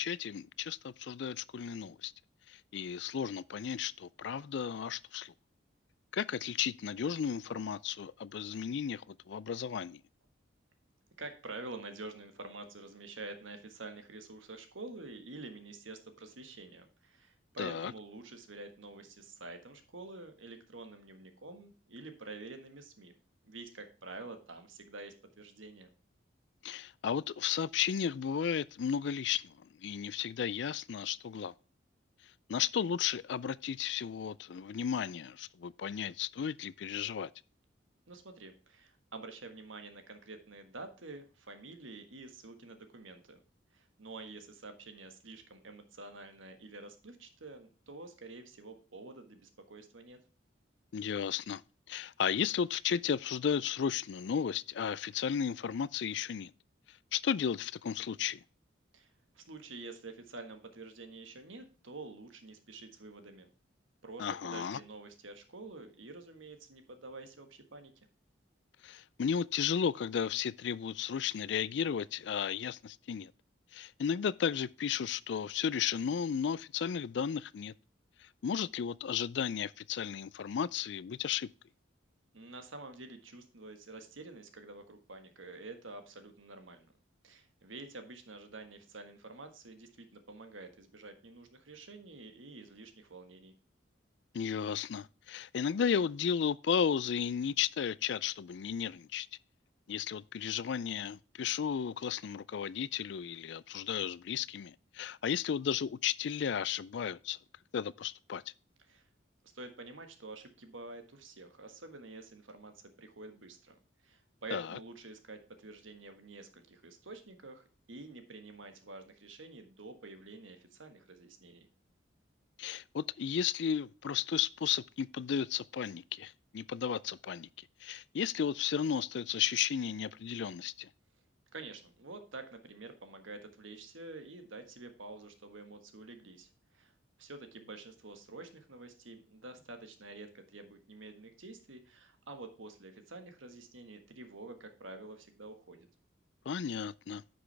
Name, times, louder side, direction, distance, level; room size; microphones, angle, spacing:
voice 1, 0.0-2.1 2.5-5.3 6.1-10.0 17.6-17.9 26.6-31.5 32.5-37.3 50.9-51.6 51.9-56.5 57.1-58.4 64.2-64.8 68.8-73.3 73.7-77.7 78.2-81.5 94.3-99.3 99.9-107.4 107.7-108.4 114.5-114.8 122.6-127.5 127.8-130.9 146.5-147.2, left 8 dB, 65° left, 0.3 m, -34 dB
voice 2, 11.2-23.1 23.4-25.9 38.1-43.4 43.7-50.2 58.9-59.1 59.3-63.5 64.0-67.9 82.3-86.9 87.2-93.5 108.8-109.0 109.4-121.7 131.5-136.9 137.2-145.9, right 3 dB, 90° right, 1.6 m, -48 dB
9.8 x 6.0 x 3.3 m
head